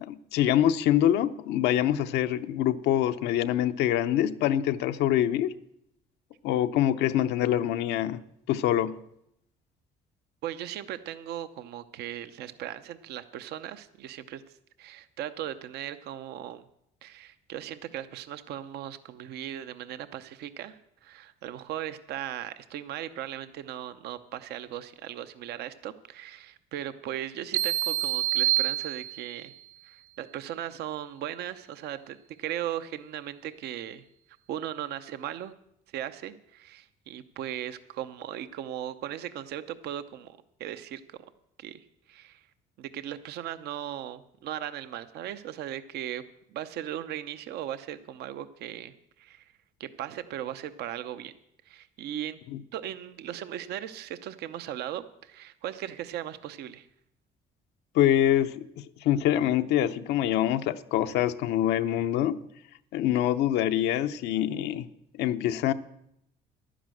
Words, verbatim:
Sigamos siéndolo, vayamos a ser grupos medianamente grandes para intentar sobrevivir, o cómo crees mantener la armonía tú solo. Pues yo siempre tengo como que la esperanza entre las personas, yo siempre s- trato de tener como, yo siento que las personas podemos convivir de manera pacífica. A lo mejor está, estoy mal y probablemente no, no pase algo, si- algo similar a esto, pero pues yo sí tengo como que la esperanza de que las personas son buenas, o sea, te, te creo genuinamente que uno no nace malo, se hace. Y pues como, y como con ese concepto puedo como que decir como que de que las personas no, no harán el mal, ¿sabes? O sea, de que va a ser un reinicio o va a ser como algo que, que pase, pero va a ser para algo bien. Y en, to- en los escenarios estos que hemos hablado, ¿cuál crees que sea más posible? Pues sinceramente, así como llevamos las cosas, como va el mundo, no dudaría si empieza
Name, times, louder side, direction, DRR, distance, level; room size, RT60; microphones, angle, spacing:
voice 1, 0.0-5.5 6.4-8.2 8.5-9.0 52.5-52.6 57.9-58.7 59.0-62.4 62.9-64.9 65.2-65.7, left 11 dB, 85° left, 9 dB, 0.7 m, -25 dB
voice 2, 10.4-14.4 14.8-16.6 17.0-29.5 29.8-34.0 34.5-35.5 35.9-41.2 41.6-41.8 42.1-42.4 42.8-46.2 46.5-48.9 49.2-49.5 49.8-51.3 51.7-52.4 52.7-56.9, right 11 dB, 75° right, 12 dB, 0.7 m, -38 dB
sound 1, 27.5-29.5, right 15 dB, 50° right, 0.4 m, -27 dB
11.0 x 10.0 x 7.7 m, 0.77 s
cardioid pair, 110°, 17 cm